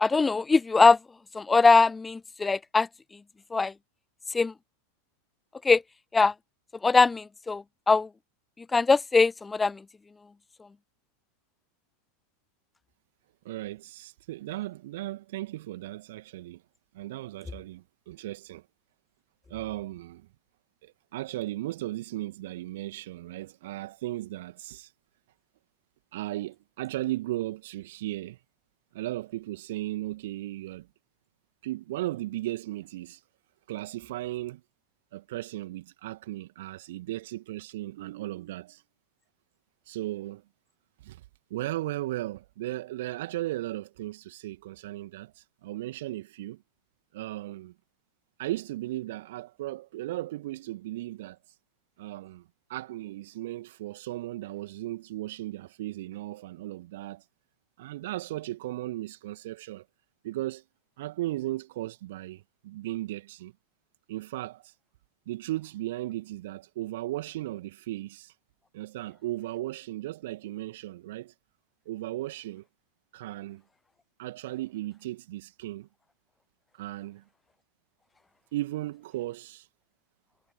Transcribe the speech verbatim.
I don't know if you have some other mints to like add to it before I say. m- Okay, yeah, some other mints. So I'll you can just say some other mints if you know some. All right. Th- That that thank you for that actually. And that was actually interesting. Um Actually most of these myths that you mentioned, right, are things that I actually grew up to hear. A lot of people saying, okay, you're pe- one of the biggest myths is classifying a person with acne as a dirty person and all of that. So well, well, well. There, there are actually a lot of things to say concerning that. I'll mention a few. Um, I used to believe that ac- pro- a lot of people used to believe that um, acne is meant for someone that wasn't washing their face enough and all of that. And that's such a common misconception because acne isn't caused by being dirty. In fact, the truth behind it is that overwashing of the face, you understand, overwashing, just like you mentioned, right? Overwashing can actually irritate the skin and even cause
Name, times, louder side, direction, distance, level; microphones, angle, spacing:
voice 1, 0.0-1.0 1.3-2.9 3.5-3.7 4.3-4.5 5.6-5.8 6.1-6.3 6.8-8.1 8.7-9.8, left 4 dB, 10° left, 0.5 m, -21 dB
voice 2, 13.4-16.6 16.9-18.7 19.5-20.3 20.8-24.9 26.1-28.4 28.9-30.9 31.6-33.2 33.7-34.6 35.1-38.8 39.9-40.4 41.0-41.2 41.5-46.6 47.1-47.7 48.4-51.6 52.0-52.4 52.7-57.3 57.8-59.9 60.2-60.6 61.0-63.5 64.1-64.7 65.3-68.3 68.7-71.3 71.9-72.6 73.1-73.6 74.2-75.9 76.7-77.2 78.5-79.7, right 16 dB, 55° right, 2.0 m, -36 dB
figure-of-eight pair, 90°, 0 cm